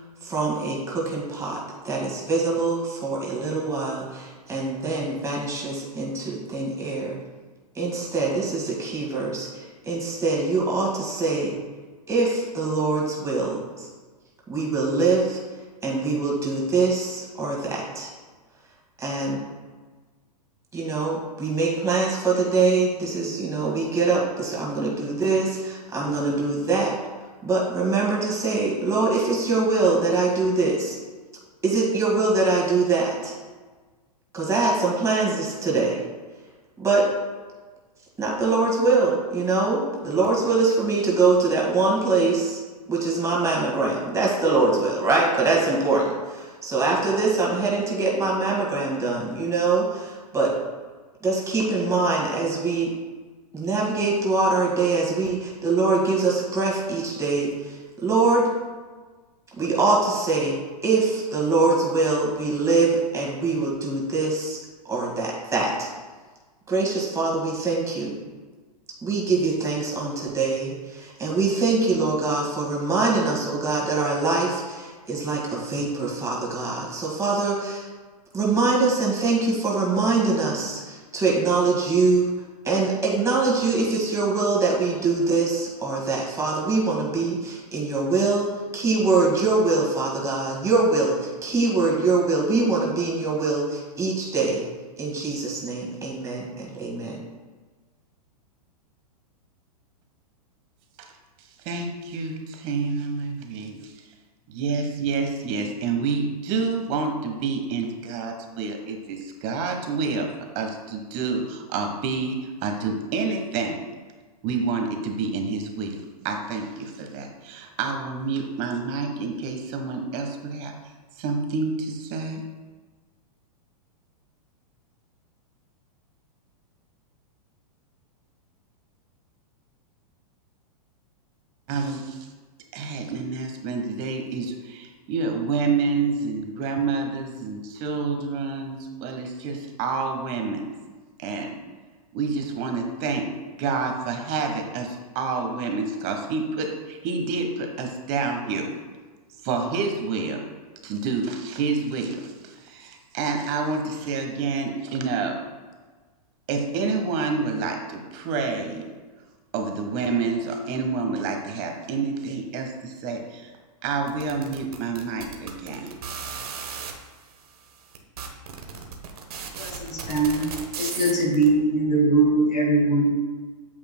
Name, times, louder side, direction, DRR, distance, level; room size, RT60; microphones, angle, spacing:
voice 1, 0.0-7.2 7.7-11.6 12.1-13.9 14.5-15.4 15.8-18.1 19.0-19.4 20.7-27.0 27.4-31.0 31.6-33.3 34.3-36.0 36.8-37.1 38.2-42.6 42.9-50.6 51.2-52.9 53.5-58.5 59.5-64.6 64.9-65.9 66.7-68.2 69.0-77.9 78.3-82.3 82.6-94.7 95.0-97.2, right 3 dB, 15° right, -3 dB, 1.8 m, -23 dB
voice 2, 101.4-103.9 104.5-110.3 110.5-113.8 114.4-122.4 131.7-132.3 132.7-140.7 141.2-141.6 142.1-143.3 143.6-148.7 149.4-150.4 150.8-155.4 156.5-158.9 159.5-163.5 163.8-165.9, right 4 dB, 40° right, 4 dB, 1.2 m, -28 dB
sound 1, 164.1-166.9 167.6-167.7 167.9-171.5, right 6 dB, 65° right, 1.1 m, -35 dB
voice 3, 169.6-170.5 170.8-173.0, right 2 dB, 90° left, -2 dB, 2.0 m, -21 dB
8.7 x 6.7 x 2.2 m, 1.4 s
hypercardioid pair, 115°, 20 cm